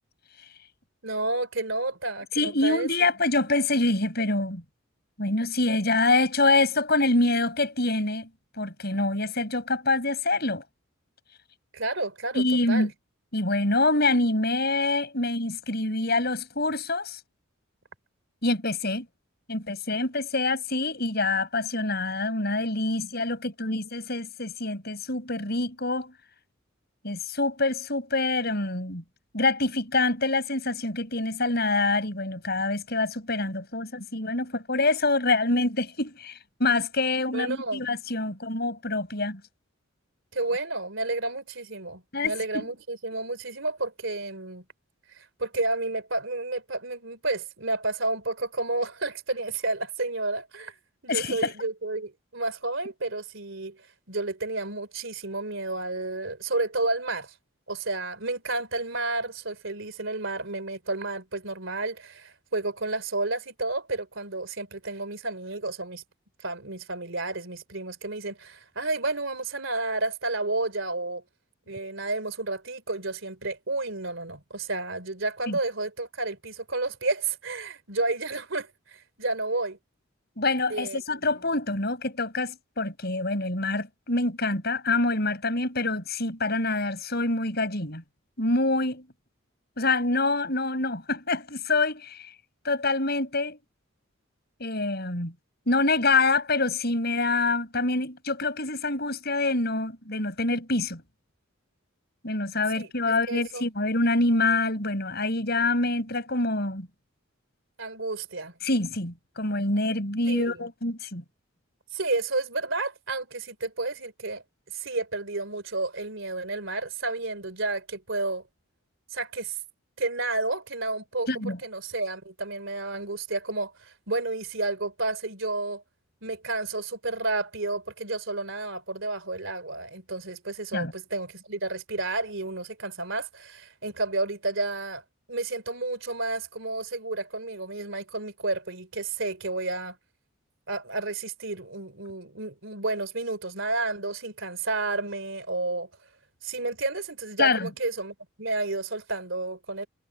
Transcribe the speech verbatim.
No, qué nota, qué Sí, y nota un día eso. pues yo pensé, yo dije, pero bueno, si ella ha hecho esto con el miedo que tiene, ¿por qué no voy a ser yo capaz de hacerlo? Claro, claro, Y, total. y bueno, me animé, me inscribí a los cursos y empecé, empecé, empecé así y ya apasionada, una delicia, lo que tú dices es, se siente súper rico, es súper, súper mm, gratificante la sensación que tienes al nadar y bueno, cada vez que vas superando cosas y bueno, fue por eso realmente, más que una Bueno, motivación como propia. qué bueno, me alegra muchísimo, me alegra muchísimo, muchísimo porque, mm, porque a mí me, pa- me pa- me- pues, me ha pasado un poco como la experiencia de la señora. Yo soy, yo soy más joven, pero sí, yo le tenía muchísimo miedo al, sobre todo al mar. O sea, me encanta el mar, soy feliz en el mar, me meto al mar, pues normal, juego con las olas y todo, pero cuando siempre tengo mis amigos o mis, fam- mis familiares, mis primos que me dicen, ay, bueno, vamos a nadar hasta la boya o eh, nademos un ratico, yo siempre, uy, no, no, no. O sea, yo ya cuando Sí. dejo de tocar el piso con los pies, yo ahí ya no, ya no voy. Bueno, ese Eh, es otro punto, ¿no? Que tocas porque, bueno, el mar me encanta, amo el mar también, pero sí para nadar soy muy gallina, muy, o sea, no, no, no, soy totalmente, eh, no negada, pero sí me da también, yo creo que es esa angustia de no, de no tener piso, de no saber Sí, qué va a es que haber, si eso, va a haber un animal, bueno, ahí ya me entra como, angustia. sí, sí, como el nervio, Sí, sí, sí, eso es verdad, aunque sí te puedo decir que sí he perdido mucho el miedo en el mar, sabiendo ya que puedo, o sea, que, s- que nado, que nado un poco, claro, porque no sé, a mí también me daba angustia como, bueno, y si algo pasa y yo me canso súper rápido, porque yo solo nadaba por debajo del agua, entonces pues eso, claro. pues tengo que salir a respirar y uno se cansa más. En cambio, ahorita ya me siento mucho más como segura conmigo misma y con mi cuerpo y que sé que voy a a, a resistir un- un- un- buenos minutos nadando sin cansarme o, ¿si me entiendes? Entonces ya como Claro. que eso me, me ha ido soltando con el...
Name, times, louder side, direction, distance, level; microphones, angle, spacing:
voice 1, 1.0-3.1 11.7-12.9 37.3-37.9 40.3-44.6 45.4-50.7 51.0-53.8 54.1-57.3 57.7-66.0 66.4-71.2 71.7-79.8 80.7-81.2 102.7-102.9 103.3-103.6 107.8-108.5 110.3-110.7 111.9-114.4 114.7-118.4 119.1-119.5 120.0-121.3 121.6-125.8 126.2-135.0 135.3-140.0 140.7-145.9 146.4-149.9, right 2 dB, 65° right, 3.5 m, -31 dB
voice 2, 2.4-4.6 5.2-8.3 8.6-10.6 12.3-12.9 13.3-17.2 18.4-19.1 19.5-26.1 27.0-29.0 29.3-39.4 42.1-42.7 51.1-51.5 75.5-75.6 80.4-88.0 88.4-89.0 89.8-92.3 92.6-93.6 94.6-95.3 95.7-101.0 102.2-106.9 108.6-111.2 121.3-121.6 130.7-130.9 147.4-147.7, left 2 dB, 50° left, 7.9 m, -26 dB
head